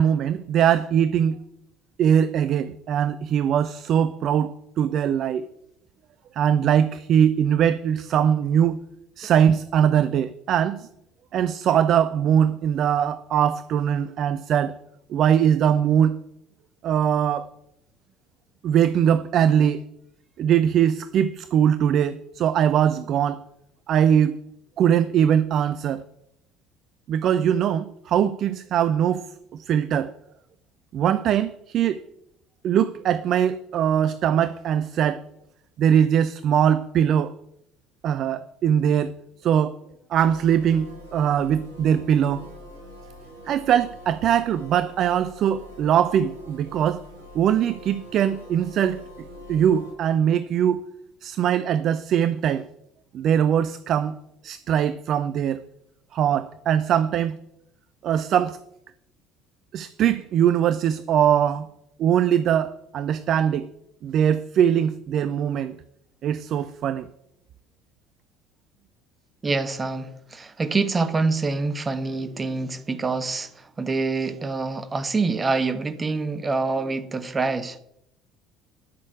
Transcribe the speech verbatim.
moment they are eating air again, and he was so proud to their life, and like he invented some new science another day, and and saw the moon in the afternoon and said, why is the moon uh, waking up early? Did he skip school today? So I was gone. I couldn't even answer, because you know how kids have no f- filter. One time he looked at my uh, stomach and said, there is a small pillow uh, in there. So I'm sleeping uh, with their pillow. I felt attacked, but I also laughing because only kid can insult you and make you smile at the same time. Their words come straight from their heart, and sometimes uh, some strict universes are only the understanding their feelings, their moment. It's so funny. Yes, um, uh, kids often saying funny things because they uh, uh, see uh, everything uh, with the fresh.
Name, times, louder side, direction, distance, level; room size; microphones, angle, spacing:
voice 1, 0.0-1.4 2.0-5.5 6.3-8.8 9.2-10.9 11.3-14.7 15.1-16.2 16.8-17.5 18.6-19.9 20.4-23.4 23.9-24.4 24.8-26.0 27.1-29.2 29.7-30.1 30.9-32.0 32.6-35.2 35.8-37.3 38.0-39.1 39.4-39.8 40.1-42.5 43.5-47.0 47.3-49.0 49.5-50.8 51.2-52.7 53.1-54.2 54.4-55.6 56.1-57.4 58.0-58.6 59.7-61.7 62.0-63.7 64.0-65.7 66.2-67.1, right 9 dB, 50° right, 0.5 m, -21 dB
sound 1, 40.1-49.9, equal, 85° right, 6.2 m, -44 dB
voice 2, 69.4-73.5 73.8-77.8, right 3 dB, 25° right, 1.2 m, -26 dB
11.5 x 6.4 x 8.3 m
figure-of-eight pair, 60°, 0 cm